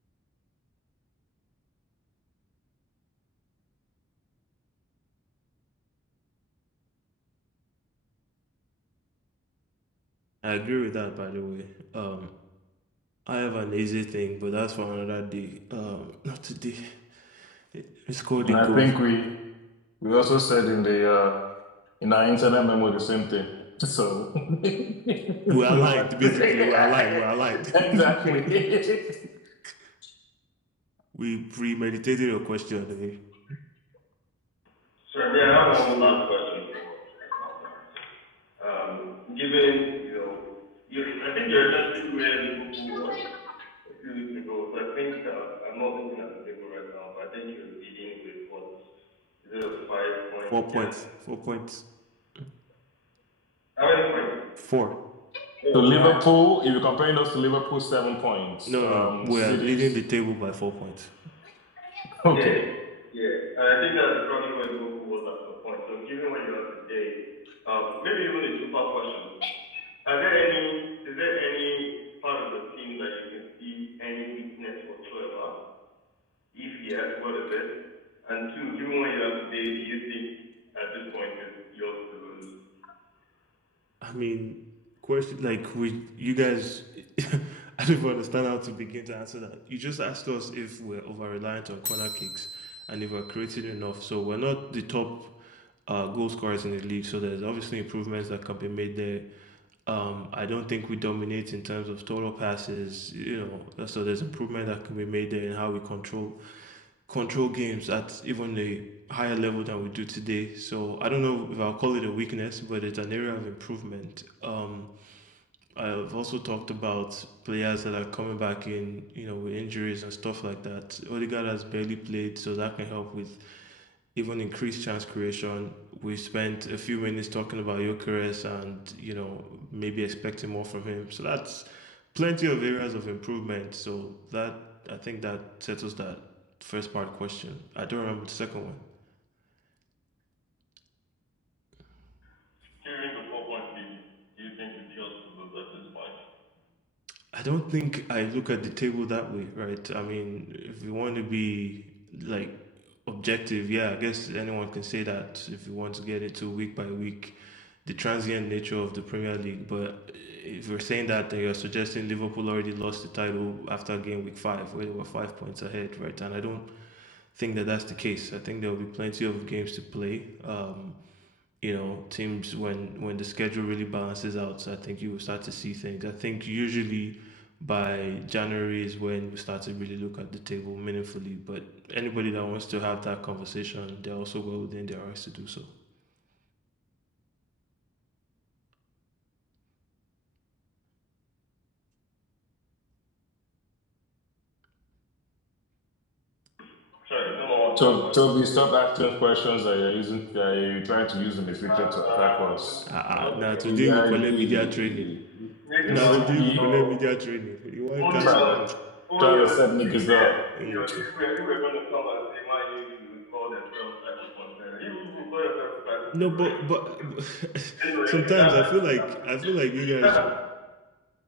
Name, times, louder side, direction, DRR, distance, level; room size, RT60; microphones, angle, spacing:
voice 1, 10.4-11.7 11.9-12.3 13.3-18.9 25.5-28.0 29.6-29.9 31.2-33.2 50.5-51.8 52.3-52.5 54.7-54.9 58.7-61.1 84.0-84.6 85.0-95.1 95.4-99.6 99.9-108.8 109.1-115.3 115.8-123.9 124.2-125.7 126.0-134.5 134.8-136.2 136.6-138.8 147.3-151.8 152.1-152.5 153.1-170.9 171.6-181.6 181.9-185.7 202.9-205.1 205.8-208.7 210.5-210.8 216.1-220.2, right 2 dB, 40° right, 8 dB, 0.9 m, -30 dB
voice 2, 18.4-19.2 20.0-21.4 22.0-23.5 23.8-25.2 25.5-27.2 27.7-29.0 37.3-37.4 42.7-43.3 55.3-55.5 55.7-59.9 61.8-62.6 69.4-69.5 197.8-202.8 203.6-204.7 205.0-205.5 205.9-206.6 208.3-208.6 209.2-210.3 213.7-213.8 214.2-214.4 219.4-219.5 219.8-219.9, left 3 dB, 55° left, 2 dB, 1.0 m, -23 dB
voice 3, 35.1-38.1 38.6-40.4 40.9-43.2 44.0-48.7 49.4-50.9 53.8-54.4 55.6-56.2 62.3-62.6 63.1-67.2 67.6-69.3 69.7-75.6 76.5-77.7 78.2-80.3 80.7-82.5 142.8-144.0 144.4-146.1 196.6-196.7 197.1-198.1 201.6-202.8 203.1-203.6 205.6-206.9 208.0-208.5 209.1-209.6 210.1-210.3 210.6-216.5 217.8-218.7 219.0-219.1 220.0-220.2, left 2 dB, 85° left, -1 dB, 6.1 m, -27 dB
sound 1, 91.9-94.5, left 2 dB, 15° left, 2.3 m, -38 dB
27.5 x 19.5 x 2.5 m, 1.1 s
head